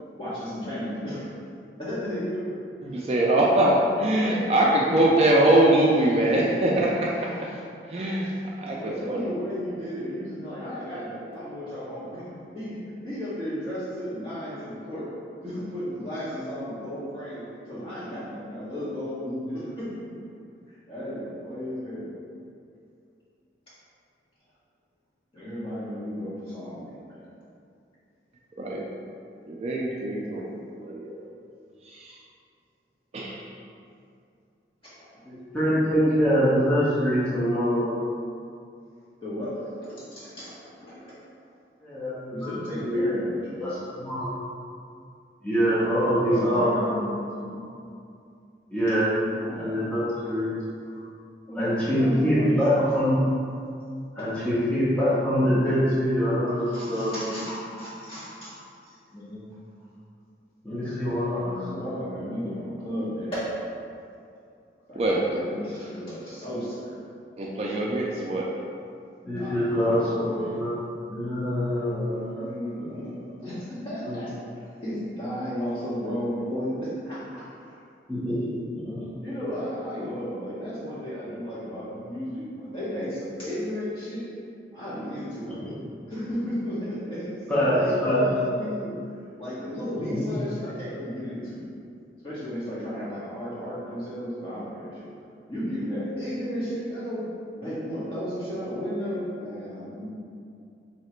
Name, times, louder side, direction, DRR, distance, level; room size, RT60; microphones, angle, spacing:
voice 1, 0.2-1.3 1.8-2.5 2.9-3.1 4.1-4.4 5.5-6.1 8.7-12.2 12.5-12.8 13.0-15.1 15.4-17.4 17.7-19.9 20.9-22.1 25.3-27.2 39.2-40.5 40.8-41.1 42.3-43.6 46.2-47.1 49.3-49.9 50.2-50.3 51.4-52.8 54.2-54.4 56.6-58.5 58.9-59.0 61.3-63.5 64.9-67.0 67.6-68.0 69.2-70.6 72.3-77.8 79.0-84.3 84.7-85.6 86.1-88.9 89.4-91.6 92.2-95.1 95.5-97.3 97.5-100.1, equal, 30° left, -12 dB, 1.5 m, -34 dB
voice 2, 2.8-7.6 7.9-9.3 28.6-28.9 29.5-30.5 30.8-31.2 31.8-32.2 33.1-33.5 64.9-65.4 67.4-68.5, right 1 dB, 35° right, -3 dB, 0.3 m, -23 dB
voice 3, 35.3-37.9 41.8-43.0 43.6-44.4 45.4-46.9 47.4-47.7 48.7-49.1 49.6-50.5 50.9-51.0 51.6-53.1 54.2-57.4 59.1-59.4 60.6-61.7 69.3-70.7 71.1-72.5 72.8-73.3 73.8-74.2 78.1-79.0 85.5-85.7 87.5-88.2 90.1-90.2, equal, 5° left, -11 dB, 0.8 m, -25 dB
3.2 x 2.8 x 4.4 m, 2.4 s
head